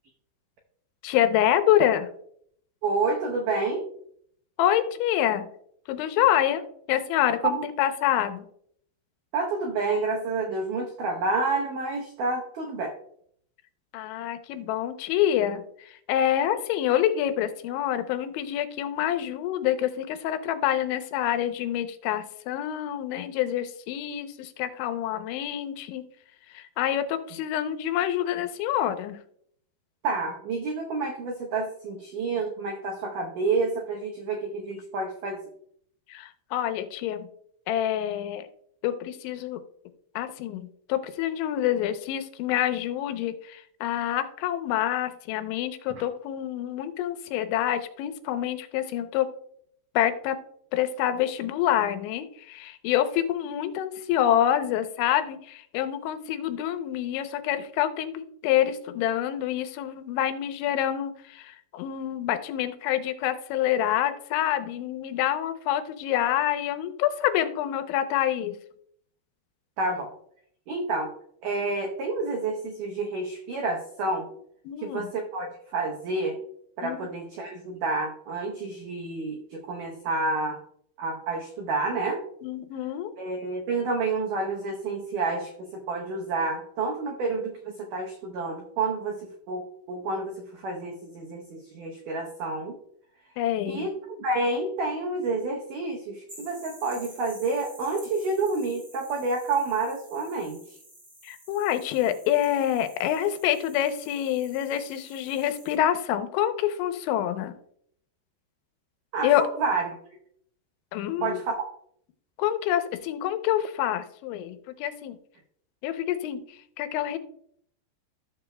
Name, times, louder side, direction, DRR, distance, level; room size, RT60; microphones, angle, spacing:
voice 1, 1.0-2.1 4.6-5.5 5.9-6.6 6.9-8.5 13.9-26.0 26.5-29.2 36.1-37.3 37.7-38.5 38.8-39.6 40.2-49.3 50.0-50.4 50.7-68.6 74.7-75.1 76.8-77.1 82.4-83.1 93.4-93.9 101.2-107.5 109.2-109.4 110.9-111.4 112.4-115.2 115.8-116.4 116.8-117.2, left 11 dB, 90° left, 9 dB, 3.1 m, -27 dB
voice 2, 2.8-3.8 7.5-7.6 9.3-12.9 30.0-35.4 69.8-70.1 70.7-71.1 71.4-74.3 74.8-76.4 76.8-80.6 81.0-82.2 83.2-92.8 93.6-100.6 109.1-110.0 111.2-111.7, right 3 dB, 85° right, 1 dB, 1.8 m, -29 dB
sound 1, 96.3-105.8, right 1 dB, 25° right, 1.3 m, -51 dB
13.5 x 6.9 x 2.2 m, 0.66 s
omnidirectional pair, 5.2 m